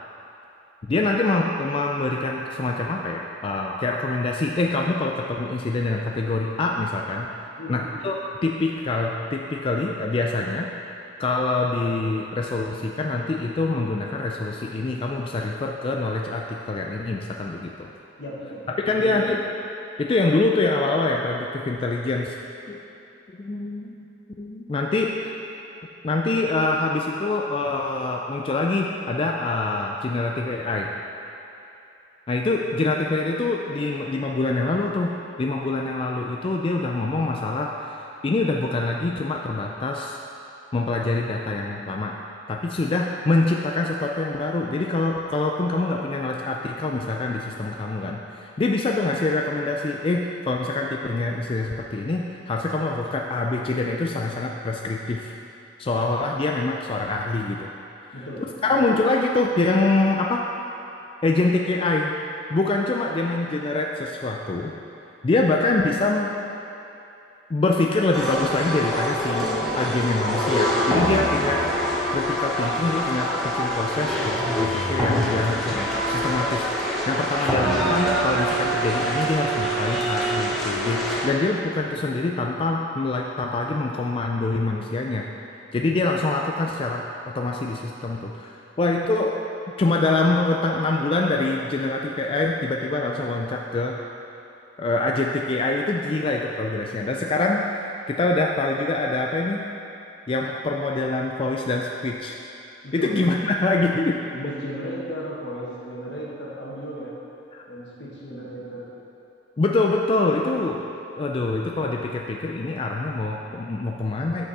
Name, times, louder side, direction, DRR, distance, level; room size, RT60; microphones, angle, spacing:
voice 1, 0.9-7.3 7.7-10.7 11.2-17.9 18.9-19.4 20.0-22.4 22.7-22.8 23.3-24.1 24.4-25.3 26.0-30.9 32.3-40.2 40.7-42.2 42.5-55.3 55.8-57.7 58.6-60.4 61.2-62.1 62.5-64.7 65.2-66.3 67.5-85.3 85.7-89.3 89.8-94.0 94.8-99.7 100.3-102.4 102.9-104.2 107.5-107.6 109.6-110.9 111.2-114.5, left 2 dB, 30° left, 0 dB, 0.3 m, -25 dB
voice 2, 18.2-19.2 58.1-58.8 102.8-103.1 104.3-107.1 107.7-108.9, equal, 75° left, -4 dB, 1.5 m, -35 dB
sound 1, 68.1-81.3, equal, ahead, 1.0 m, -25 dB
8.1 x 5.8 x 4.1 m, 2.8 s
head